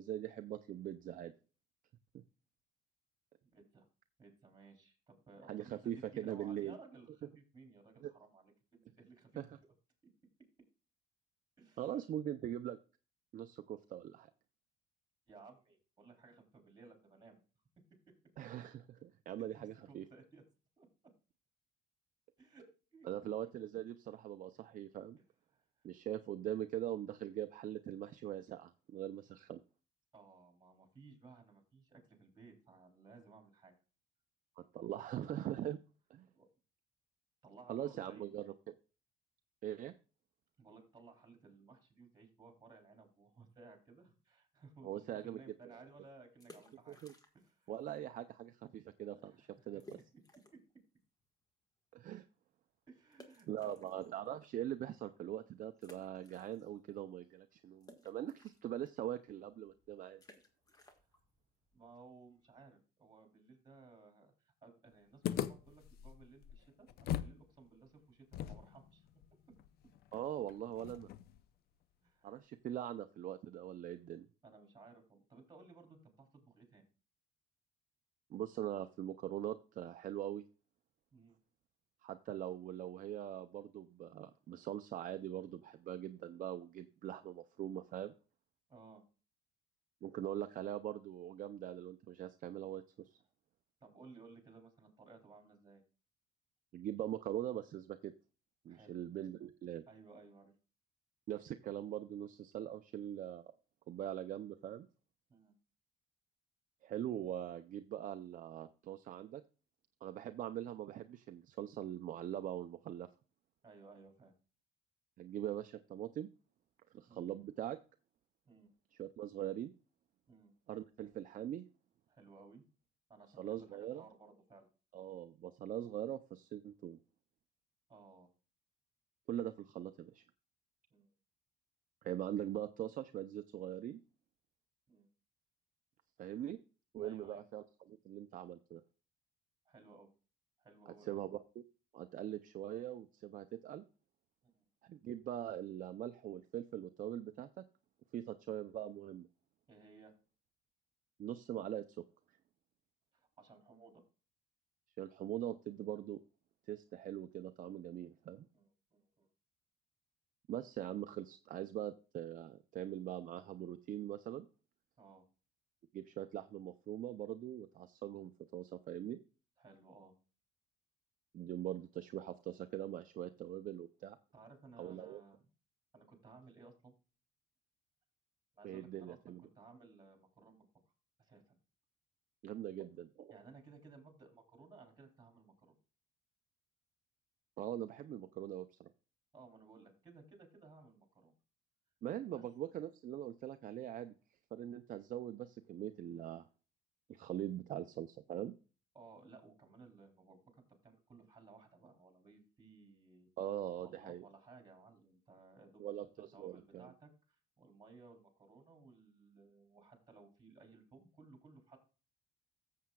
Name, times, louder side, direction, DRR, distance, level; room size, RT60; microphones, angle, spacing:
voice 1, 0.0-1.3 5.5-6.8 8.0-8.1 9.4-9.5 11.8-12.8 13.3-14.3 18.4-20.0 23.1-25.2 25.8-29.6 34.6-35.8 36.1-36.3 37.7-38.7 39.6-39.9 44.8-45.4 45.6-45.8 46.9-47.1 47.7-50.0 51.9-52.3 53.5-60.2 70.1-71.1 72.2-74.3 78.3-80.4 82.0-88.1 90.0-92.8 93.1-93.2 96.7-98.1 98.6-99.8 101.3-103.5 103.9-104.9 106.8-109.4 110.0-113.1 115.2-116.3 116.9-117.8 119.0-119.7 120.7-121.7 123.4-124.0 124.9-127.0 129.3-130.2 132.0-134.0 136.2-136.6 136.9-138.8 140.9-141.6 141.9-143.8 144.8-147.6 148.1-149.3 151.2-151.9 155.0-156.2 156.7-158.5 160.5-164.5 165.9-169.2 171.3-174.2 174.8-175.2 178.6-179.5 182.4-183.3 187.6-188.9 192.0-194.1 194.5-196.5 197.1-198.5 203.4-204.2 205.8-206.9, right 11 dB, 50° right, 9 dB, 0.5 m, -42 dB
voice 2, 3.4-3.9 4.2-9.7 11.6-12.0 15.3-17.4 19.4-20.4 20.8-20.9 22.4-23.1 25.5-25.9 30.1-33.7 36.3-36.5 37.4-38.3 40.6-47.1 47.3-47.7 49.2-50.0 50.5-50.6 52.9-54.1 61.7-69.1 72.0-72.4 74.4-76.8 81.1-81.4 88.7-89.0 93.8-95.8 98.7-99.0 99.9-100.5 105.3-105.5 113.6-114.3 117.1-117.3 118.5-118.7 120.3-120.5 122.1-122.6 123.1-124.7 127.9-128.3 130.9-131.1 134.9-135.1 137.0-137.4 139.7-140.1 140.6-141.2 144.4-144.7 149.7-150.1 153.1-154.0 158.5-159.3 165.0-165.2 169.6-170.1 174.3-175.4 175.9-176.9 178.5-180.6 181.2-181.6 183.3-185.7 189.3-191.3 192.3-192.4 198.9-203.3 203.7-205.9 206.3-211.8, right 4 dB, 25° right, 3 dB, 3.4 m, -59 dB
sound 1, 46.3-47.6 47.9-48.0 48.6-48.7 49.0-49.1 49.8-50.7 51.2-51.3 53.1-54.5 55.0-55.1 55.8-57.0 57.2-62.7, left 2 dB, 20° left, 1.5 m, -61 dB
sound 2, 65.2-67.4 67.7-67.8 68.3-71.4, left 11 dB, 65° left, 0.6 m, -42 dB
14.0 x 7.5 x 2.3 m, 0.34 s
cardioid pair, 110°, 17 cm